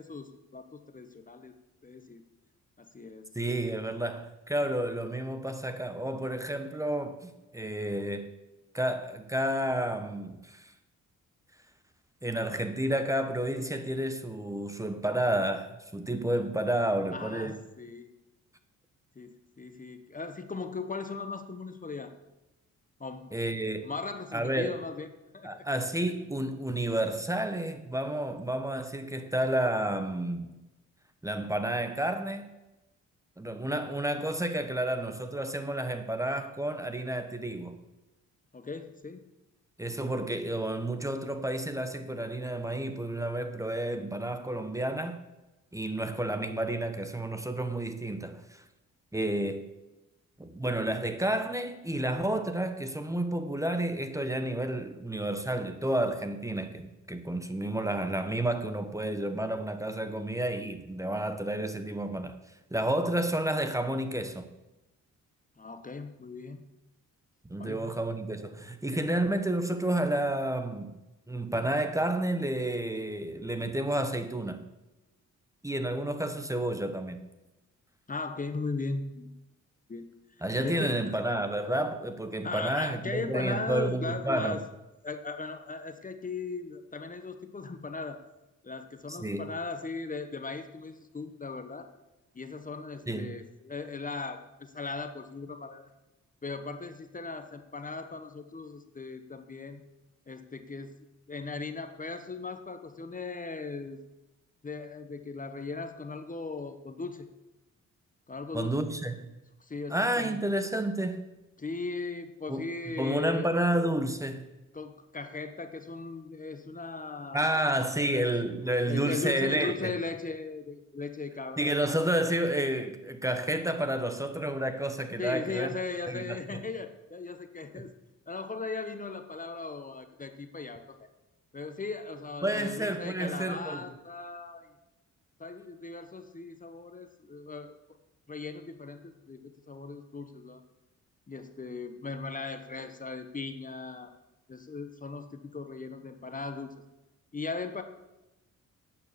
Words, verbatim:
sus platos tradicionales, puedes decir, así es. Sí, es verdad. Claro, lo, lo mismo pasa acá. O por ejemplo, eh, ca- cada, en Argentina cada provincia tiene su, su empanada, su tipo de empanada, o le Ah, pone... sí, sí, sí, sí. Así como que, ¿cuáles son las más comunes por allá? O más eh, a representativas, más ver, bien. a- así un- universales, vamos, vamos a decir que está la, mm, la empanada de carne. Una, una cosa hay que aclarar, nosotros hacemos las empanadas con harina de trigo. Ok, sí. Eso porque o en muchos otros países la hacen con harina de maíz, porque una vez probé empanadas colombianas y no es con la misma harina que hacemos nosotros, muy distinta. Eh, bueno, las de carne y las otras que son muy populares, esto ya a nivel universal de toda Argentina, que, que consumimos las, las mismas que uno puede llamar a una casa de comida y le van a traer ese tipo de empanadas. Las otras son las de jamón y queso. Ah, ok, muy bien. De Oye, jamón y queso. Y sí. generalmente nosotros a la empanada de carne le, le metemos aceituna y en algunos casos cebolla también. Ah, ok, muy bien. Bien. Allá tienen Fíjate, empanadas, ¿verdad? Eh, Porque a- empanadas aquí hay creo que hay en todo el empanadas, mundo la- las, hispano. a- a- bueno, a- es que aquí también hay dos tipos de empanadas. Las que son Sí, empanadas así de, de maíz, como dices tú, la verdad. Y esas son, este, sí. es, es la es salada, por decirlo de una manera. Pero aparte existen las empanadas para nosotros, este, también, este, que es en harina, pero eso es más para cuestiones de, de que las rellenas con algo, con dulce, con algo Con dulce. dulce. Sí, Ah, exactamente. interesante. Sí, pues sí, Co- Como una empanada eh, dulce. con cajeta, que es un, es una, Ah, sí, el, el el, el dulce de dulce, el dulce de leche. leche, de, leche de Sí, cabra, que nosotros ajá. decimos, eh, cajeta para nosotros es una cosa que Sí, nada que sí, ya ver. sé, ya sé, ya, ya sé qué es. A lo mejor de allá vino la palabra o de aquí para allá, no sé. Pero sí, o sea, Puede el dulce ser, de puede ser. calabaza, y hay diversos, sí, sabores, eh, rellenos diferentes, de diferentes sabores dulces, ¿no? Y este, mermelada de fresa, de piña, es- son los típicos rellenos de empanadas dulces. Y ya de empa-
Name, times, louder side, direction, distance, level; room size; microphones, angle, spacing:
voice 1, 0.0-1.5 1.8-2.2 2.8-3.3 17.1-18.1 19.2-22.1 23.0-23.4 23.8-25.7 38.5-39.2 65.6-66.6 67.6-68.0 78.1-79.3 79.9-80.1 80.6-81.2 82.4-84.6 85.0-88.2 88.6-91.9 92.3-95.9 96.4-99.8 100.3-100.9 101.3-104.0 104.6-107.3 108.3-108.8 109.6-110.4 111.6-113.5 114.7-118.3 118.9-121.7 125.2-127.9 128.3-131.1 131.5-134.7 135.4-137.8 138.3-140.6 141.3-144.1 144.5-146.8 147.3-147.8, left 4 dB, 25° left, 1.1 m, -38 dB
voice 2, 3.3-8.3 8.7-10.7 12.2-17.6 23.3-23.9 24.3-24.8 25.4-30.5 31.2-32.5 33.4-37.8 39.8-45.2 45.7-48.6 49.1-49.6 50.4-62.4 62.7-64.5 67.4-70.9 71.3-74.6 75.6-77.2 80.4-84.6 89.1-89.5 93.1-93.3 108.5-109.3 109.9-111.2 112.5-112.6 113.0-114.4 117.3-119.9 121.6-125.7 126.1-126.6 127.7-127.8 132.4-133.8, right 1 dB, 10° right, 1.2 m, -30 dB
11.5 x 8.9 x 6.8 m
cardioid pair, 85°, 32 cm